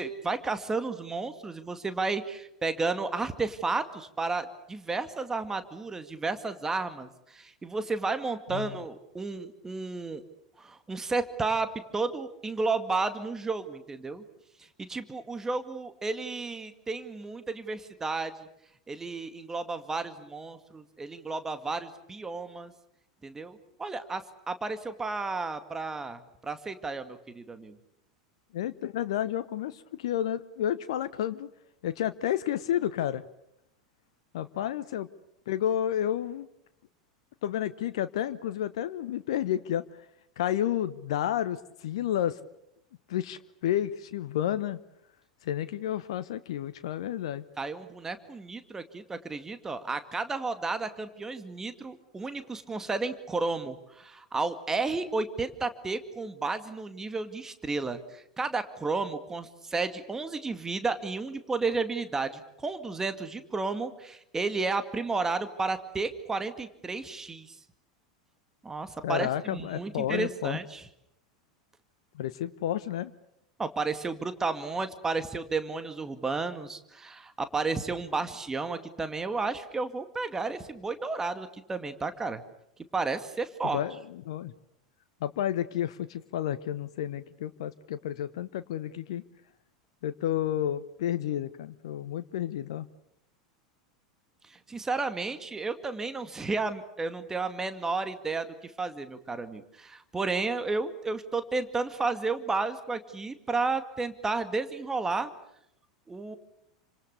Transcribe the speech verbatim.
vai caçando os monstros e você vai pegando artefatos para diversas armaduras, diversas armas. E você vai montando um, um, um setup todo englobado no jogo, entendeu? E, tipo, o jogo, ele tem muita diversidade, ele engloba vários monstros, ele engloba vários biomas, entendeu? Olha, a, apareceu para aceitar aí, ó, meu querido amigo. Eita, verdade, ó, começou aqui, eu, né? Eu ia te falar que eu, eu tinha até esquecido, cara. Rapaz, você pegou, eu tô vendo aqui que até, inclusive até me perdi aqui, ó. Caiu Daro, Silas, Twitchfake, Shyvana. Sei nem o que, que eu faço aqui, vou te falar a verdade. Caiu um boneco Nitro aqui, tu acredita? Ó? A cada rodada, campeões Nitro únicos concedem cromo ao R oitenta T com base no nível de estrela. Cada cromo concede onze de vida e um de poder de habilidade. Com duzentos de cromo, ele é aprimorado para T quarenta e três X. Nossa, Caraca, parece muito é interessante. É Parecia forte, né? Apareceu Brutamontes, apareceu Demônios Urbanos, apareceu um Bastião aqui também. Eu acho que eu vou pegar esse boi dourado aqui também, tá, cara? Que parece ser forte. Rapaz, rapaz, aqui eu vou te falar que eu não sei nem o que, que eu faço, porque apareceu tanta coisa aqui que eu tô perdido, cara. Tô muito perdido, ó. Sinceramente, eu também não sei, a, eu não tenho a menor ideia do que fazer, meu caro amigo. Porém, eu, eu estou tentando fazer o básico aqui para tentar desenrolar o,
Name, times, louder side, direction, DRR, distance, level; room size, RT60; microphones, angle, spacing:
voice 1, 0.0-10.2 10.6-14.2 14.8-18.5 18.9-22.7 23.2-27.7 47.6-67.6 68.6-70.8 73.6-82.4 82.9-83.8 94.5-105.3 106.1-106.4, right 3 dB, 15° right, 10 dB, 2.1 m, -32 dB
voice 2, 28.5-31.5 31.8-33.2 34.3-35.1 35.5-36.5 37.4-40.1 40.4-42.4 43.1-44.8 45.4-47.4 69.0-70.6 72.1-73.1 83.7-84.5 85.2-89.2 90.0-92.9, left 11 dB, 60° left, 12 dB, 1.0 m, -31 dB
29.0 x 26.0 x 6.9 m, 0.80 s
figure-of-eight pair, 85°, 3 cm